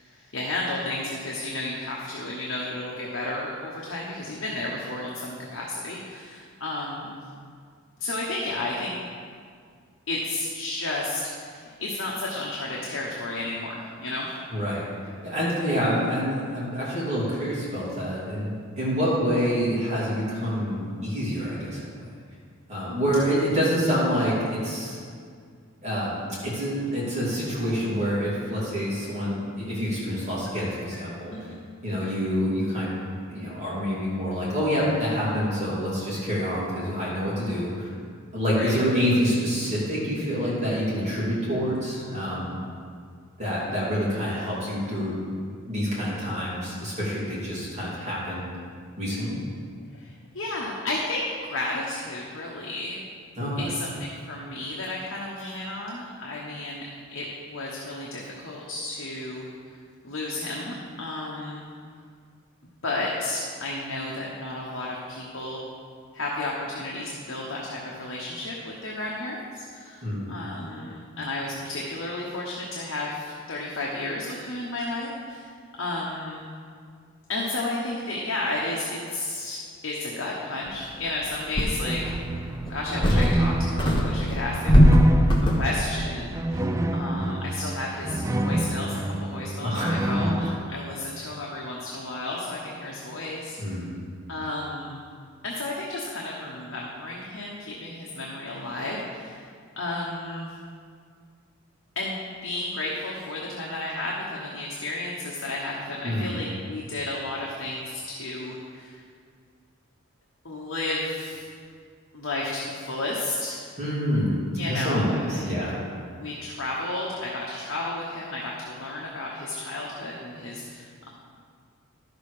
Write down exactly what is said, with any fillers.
you handle things because you know you have to and you know that it'll get better over time because you've been there before in some capacity. Um, so I think, yeah, I think it's just it's not such uncharted territory anymore, you know? And yeah, I'm I'm I'm actually a little curious about that. In in what way has it become easier, I guess, in a way? Um, where it it doesn't sound like it's, um, it's a it's a situation where if, let's say, someone I if you experience loss again, for example, you know, you you kind you know, are maybe more like, "Oh, yeah, that happened, so let's just carry on because I know what to do." Like, is there anything specific you feel like that you can attribute towards, um, that that really kinda helps you through these kind of times, especially if they just kind of happen recently? Yeah, I think gratitude really is Okay. something for me that I kinda lean in on. I mean, it was really difficult to lose him, um, but I know that not a lot of people have the opportunity to build that type of relationship with their grandparents. Mhm. Um, and I was particularly fortunate to have thirty-five years with him in my life. Um, and so I think that, yeah, it is it's it's a gut punch. You know, some days, like, gosh, I wish I could talk to him. I wish I could ask him a question. Um, I still have his voicemail, some of the voicemails on my phone. I listen to him every once in a while so I can hear his voice. Mm. Um, and so I think just kind of remembering him, keeping his memory alive, um, and being grateful for the time that I had with him and the experiences that I had with him. I feel like Mhm. we did a lot of things to live life to the fullest, Mm, you that's so know? nice, yeah. We traveled. I got to travel with him. I got to learn about his childhood and his, um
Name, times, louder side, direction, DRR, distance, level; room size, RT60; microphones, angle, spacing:
voice 1, 0.0-7.2 8.0-8.9 10.1-14.3 31.3-31.6 32.0-32.1 38.5-38.8 49.9-53.0 53.6-59.5 60.0-61.6 62.8-65.6 66.1-75.5 75.8-76.5 77.3-79.6 79.8-82.1 82.7-84.9 85.5-93.8 94.3-95.0 95.4-99.4 99.8-100.5 101.9-102.2 102.4-109.0 110.4-111.5 112.1-113.6 114.5-115.4 116.2-121.1, left 2 dB, 65° left, -4 dB, 1.2 m, -32 dB
voice 2, 14.5-14.9 15.2-22.1 22.7-25.0 25.8-31.3 31.8-32.9 33.3-37.9 38.3-42.6 43.4-45.2 45.5-48.5 49.0-49.4 53.4-53.6 70.0-70.3 82.5-82.6 84.8-85.1 89.6-90.5 93.6-93.9 106.0-106.4 113.8-114.4 114.7-115.8, equal, 30° right, -7 dB, 2.8 m, -27 dB
sound 1, 80.9-81.0 81.5-82.1 82.6-83.5 83.8-85.8, equal, 20° left, 0.9 m, -19 dB
sound 2, 81.8-90.6, right 1 dB, 15° right, 0.3 m, -29 dB
11.5 x 6.6 x 4.9 m, 2.1 s
head